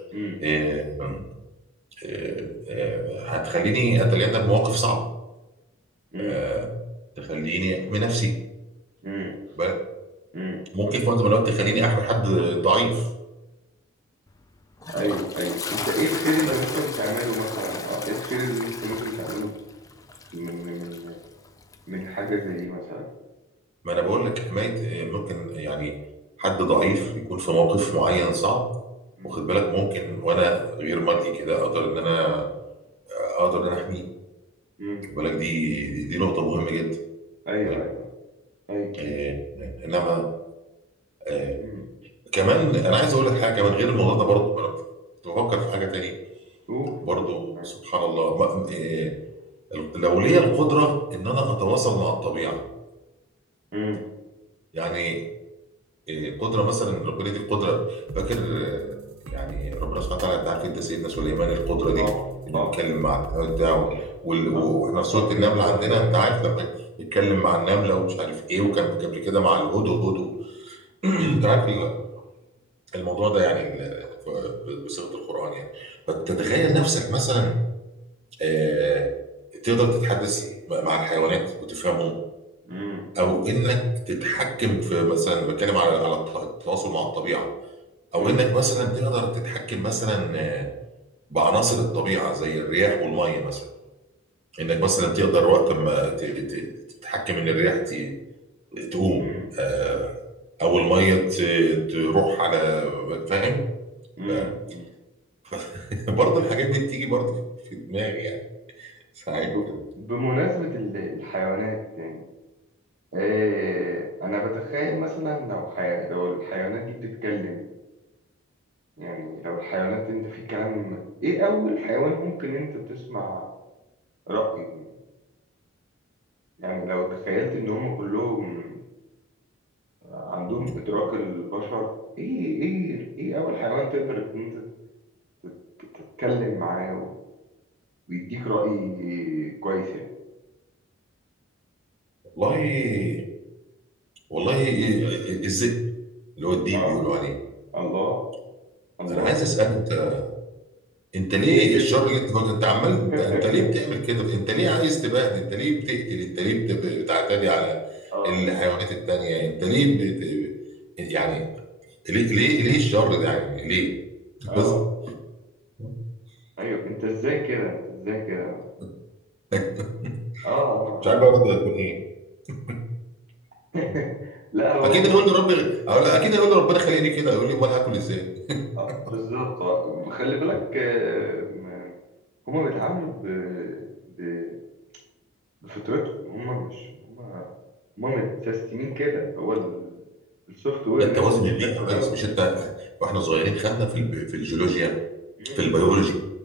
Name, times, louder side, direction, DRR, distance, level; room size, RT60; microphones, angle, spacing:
voice 1, 0.4-1.2 2.0-5.0 6.2-6.8 7.2-8.3 9.6-9.7 10.7-13.1 16.5-16.6 23.8-25.9 26.4-28.7 29.2-32.5 33.1-34.0 35.1-36.9 37.6-37.8 39.0-40.3 41.2-41.5 42.3-44.7 45.2-46.1 47.0-49.1 49.7-52.6 54.7-55.2 56.1-58.9 59.3-62.1 62.5-66.7 67.0-72.0 72.9-76.0 76.3-77.5 78.4-79.1 79.6-81.4 81.7-82.1 83.1-87.5 88.1-90.7 91.3-93.6 94.5-96.7 97.0-98.1 98.7-99.3 99.5-100.1 100.6-103.6 104.3-104.5 105.4-107.4 107.7-108.4 108.8-108.9 109.3-109.7 130.5-130.7 142.4-143.2 144.3-145.7 146.4-147.3 149.1-150.3 151.1-157.8 158.2-160.5 161.0-161.4 162.0-163.9 164.4-164.7 165.8-165.9 168.8-168.9 169.5-170.5 171.0-172.0 172.5-172.8 173.9-174.0 174.8-178.6 191.0-194.9 195.6-196.1, right 2 dB, 30° right, 2 dB, 0.8 m, -23 dB
voice 2, 9.0-9.4 10.3-10.6 14.9-19.5 20.3-21.2 21.9-23.1 29.2-29.4 34.8-35.1 37.5-38.0 38.7-38.9 41.6-41.9 44.3-44.5 46.7-47.2 47.6-47.7 53.7-54.0 62.0-62.2 62.5-62.7 64.5-64.6 64.9-66.3 68.5-68.7 71.2-71.3 76.4-76.6 82.7-83.1 88.2-88.4 99.2-99.5 104.2-104.9 109.4-109.6 110.0-112.2 113.1-117.6 119.0-123.4 124.3-124.8 126.6-128.8 130.0-131.9 132.2-134.6 135.4-135.5 135.8-137.1 138.1-140.0 146.7-147.0 147.7-148.2 149.0-149.3 151.4-151.8 153.1-153.4 158.1-158.5 164.5-164.8 166.6-168.6 170.4-171.1 173.7-175.1 178.7-181.9 182.5-183.8 184.2-184.6 185.6-187.5 188.0-190.0 190.5-192.1 195.4-195.7, equal, 50° right, -4 dB, 1.0 m, -27 dB
Toilet flush, 14.3-22.6, left 4 dB, 15° left, 0.3 m, -35 dB
sound 1, 58.1-63.8, right 4 dB, 85° right, 0.6 m, -34 dB
7.8 x 5.6 x 3.7 m, 1.0 s
head